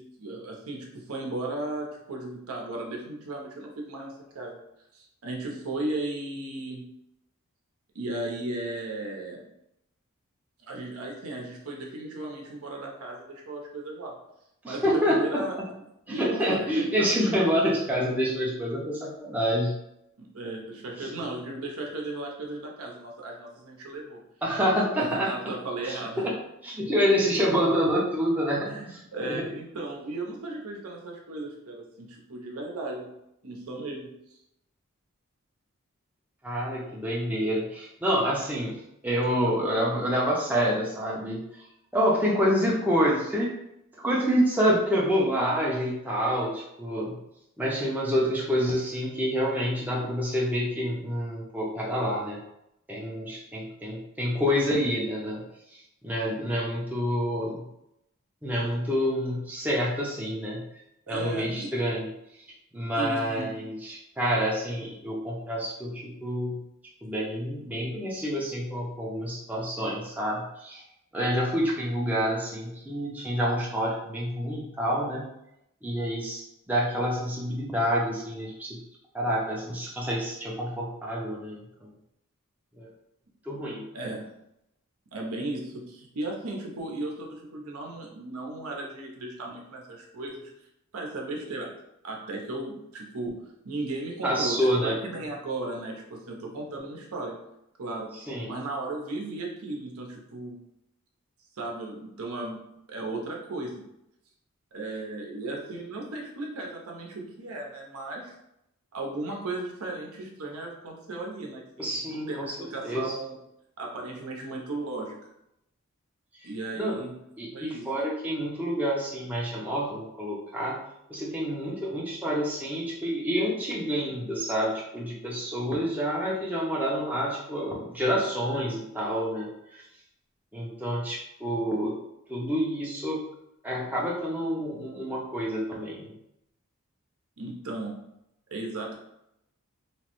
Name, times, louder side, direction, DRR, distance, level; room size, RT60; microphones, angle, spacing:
voice 1, 0.0-4.6 4.9-6.8 7.9-9.4 10.6-14.1 14.7-15.5 16.1-17.1 20.2-24.2 24.7-26.3 28.7-33.1 33.4-34.4 61.1-61.7 62.9-63.5 67.0-67.1 83.9-84.3 85.1-90.5 90.9-91.7 92.0-93.3 93.6-97.3 97.8-98.1 98.5-100.6 101.5-102.6 102.9-103.7 104.7-108.4 108.9-113.4 113.8-115.2 116.4-117.1 117.5-117.9 137.4-137.9 138.5-139.0, right 2 dB, 85° right, -1 dB, 0.7 m, -35 dB
voice 2, 14.6-15.2 16.1-19.8 21.0-21.3 24.4-25.3 25.8-26.3 26.6-29.0 29.3-29.4 36.4-41.6 41.9-43.5 44.0-47.2 47.6-52.4 52.9-55.4 55.7-57.6 58.4-60.6 61.1-62.1 62.7-66.6 67.0-70.8 71.1-75.3 75.8-76.4 76.7-78.8 79.1-81.9 82.8-82.9 83.4-83.8 94.2-95.0 98.1-98.5 111.8-112.3 112.8-113.1 116.7-117.0 117.4-120.8 121.1-129.8 130.5-132.0 132.3-133.2 133.6-136.1, equal, 5° right, -5 dB, 0.5 m, -28 dB
3.0 x 2.1 x 3.0 m, 0.83 s
head